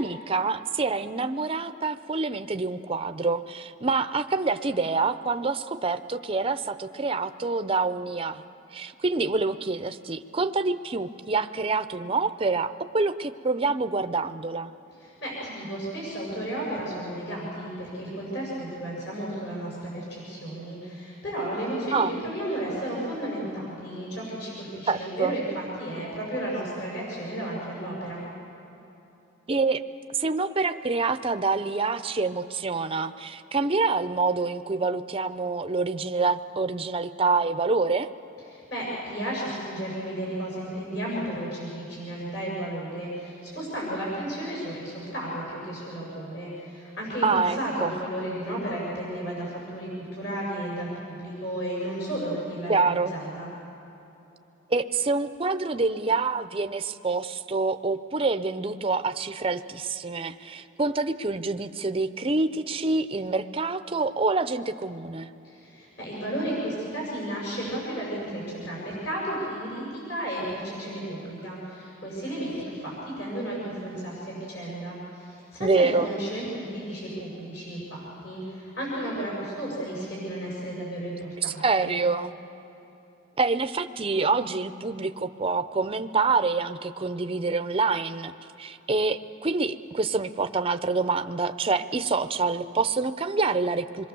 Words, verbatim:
Amica si era innamorata follemente di un quadro, ma ha cambiato idea quando ha scoperto che era stato creato da un'I A. Quindi volevo chiederti, conta di più chi ha creato un'opera o quello che proviamo guardandola? Beh, ti dico, spesso autore e opera sono legati perché il contesto influenza molto la nostra percezione, però le emozioni che Ah, proviamo restano fondamentali. Ciò che ci colpisce davvero, certo. infatti, è proprio la nostra reazione davanti all'opera. E se un'opera creata dall'I A ci emoziona, cambierà il modo in cui valutiamo l'originalità e valore? Beh, l'I A ci spinge a rivedere cosa intendiamo per originalità e valore, spostando l'attenzione sul risultato più che sull'autore. Anche in Ah, passato il ecco, valore di un'opera dipendeva da fattori culturali e dal pubblico e non solo da chi l'ha chiaro. realizzata. E se un quadro dell'I A viene esposto oppure venduto a cifre altissime, conta di più il giudizio dei critici, il mercato o la gente comune? Beh, il valore in questi casi nasce proprio dall'intreccio tra mercato, critica e percezione pubblica. Questi elementi infatti tendono ad influenzarsi a vicenda. Senza il Vero. riconoscimento di critici e pubblici, infatti, anche un'opera costosa rischia di non essere davvero Sul importante. serio? Eh, in effetti oggi il pubblico può commentare e anche condividere online e quindi questo mi porta a un'altra domanda, cioè i social possono cambiare la reputazione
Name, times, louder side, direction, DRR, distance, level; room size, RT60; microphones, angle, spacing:
voice 1, 0.0-8.4 8.7-14.7 21.9-22.2 24.9-25.4 29.5-29.8 30.1-38.1 47.2-47.9 52.7-53.2 54.7-65.3 75.6-76.1 81.4-82.4 83.4-88.3 88.6-94.1, right 3 dB, 30° right, 10 dB, 0.6 m, -26 dB
voice 2, 15.0-28.2 38.5-53.5 65.4-81.9, right 1 dB, 60° left, -5 dB, 6.6 m, -33 dB
27.0 x 22.5 x 7.0 m, 3.0 s
head